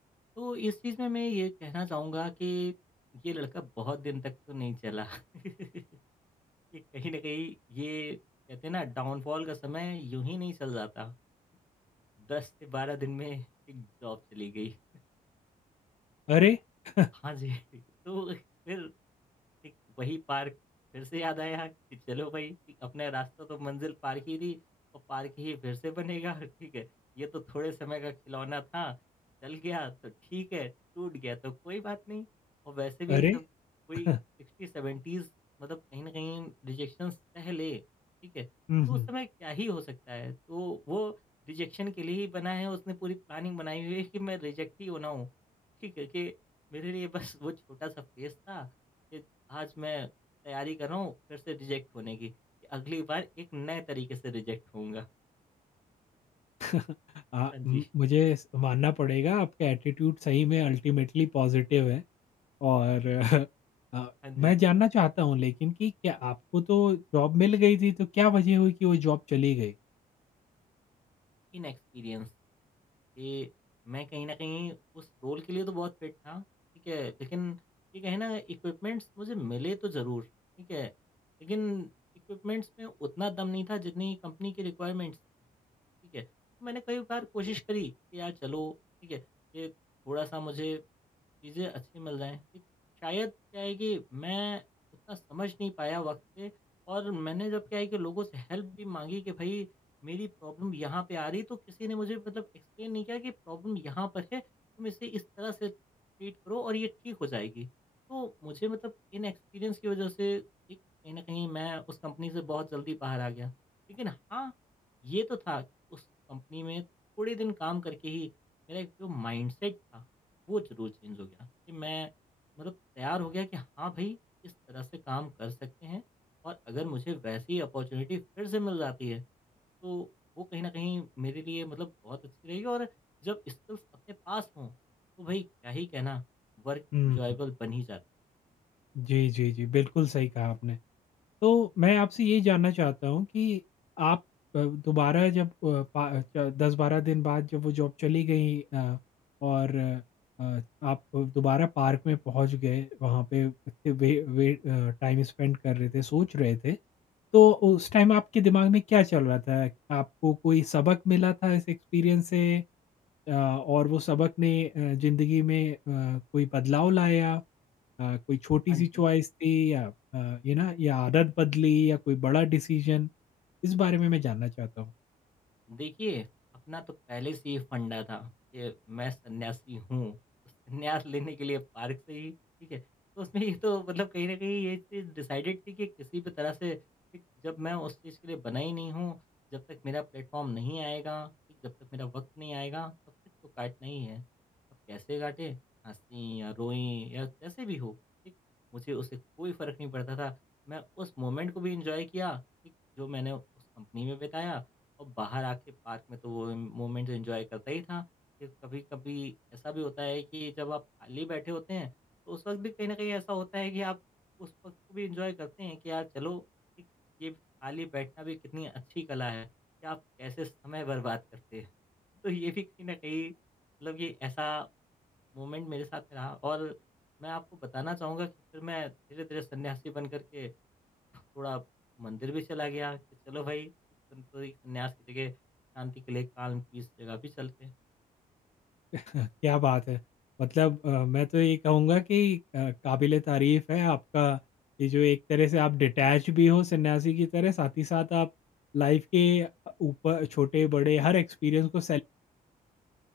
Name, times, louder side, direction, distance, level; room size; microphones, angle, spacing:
voice 1, 0.4-2.7 3.2-5.8 6.7-8.2 8.5-11.1 12.3-14.7 17.2-18.4 18.7-18.9 19.6-20.5 20.9-21.7 22.1-24.6 25.1-26.8 27.2-28.9 29.4-30.7 31.0-32.3 32.7-33.4 33.9-34.1 34.6-35.3 35.6-37.8 38.3-38.4 38.9-41.1 41.5-45.3 45.8-46.3 46.7-47.5 47.8-48.7 49.1-49.2 49.5-50.1 50.4-52.3 52.7-55.0 57.5-57.9 64.2-64.5 71.5-72.3 73.2-73.5 73.9-76.4 76.9-77.6 77.9-80.3 80.6-80.9 81.4-81.9 82.3-85.2 86.1-86.2 86.6-88.7 89.0-89.2 89.5-89.7 90.1-90.8 91.4-92.4 93.0-94.6 95.1-96.5 96.9-99.7 100.0-102.5 102.8-104.4 104.8-105.7 106.2-107.7 108.1-110.4 110.7-110.8 111.0-113.5 113.9-114.5 115.0-115.6 115.9-116.0 116.3-116.8 117.2-118.3 118.7-120.0 120.5-121.4 121.7-122.1 122.6-124.2 124.4-125.5 125.8-126.0 126.4-129.2 129.8-130.1 130.4-132.9 133.2-133.4 133.7-133.8 134.3-134.7 135.2-136.2 136.6-138.0 168.7-169.1 175.7-176.3 176.7-180.2 180.7-182.3 182.6-182.8 183.2-186.8 187.4-189.2 189.5-191.3 191.9-192.9 193.6-194.2 194.9-195.6 195.8-197.9 198.7-199.1 199.4-200.3 200.7-202.4 203.0-203.4 203.8-204.6 205.0-205.6 205.8-208.0 208.4-211.9 212.3-214.0 214.4-216.4 217.2-219.5 219.8-221.2 221.5-221.7 222.2-223.3 223.8-224.7 225.3-226.7 227.2-230.5 231.4-231.6 232.0-233.0 233.3-233.7 234.1-235.3 235.7-237.7, left 2 dB, 10° left, 0.9 m, -37 dB
voice 2, 16.3-16.6 17.0-17.1 33.1-33.4 34.1-34.2 38.7-39.1 56.6-56.9 57.3-62.0 62.6-63.5 63.9-69.7 136.9-137.2 139.0-140.8 141.4-143.6 144.0-144.2 144.5-149.0 149.4-150.0 150.4-153.5 153.8-156.8 157.3-162.6 163.3-167.4 168.0-173.1 173.6-174.9 238.9-240.0 240.4-244.4 244.8-248.3 248.7-249.5 249.8-252.0, left 10 dB, 50° left, 0.4 m, -26 dB
3.9 x 2.4 x 4.2 m
wide cardioid pair, 175°, 15 cm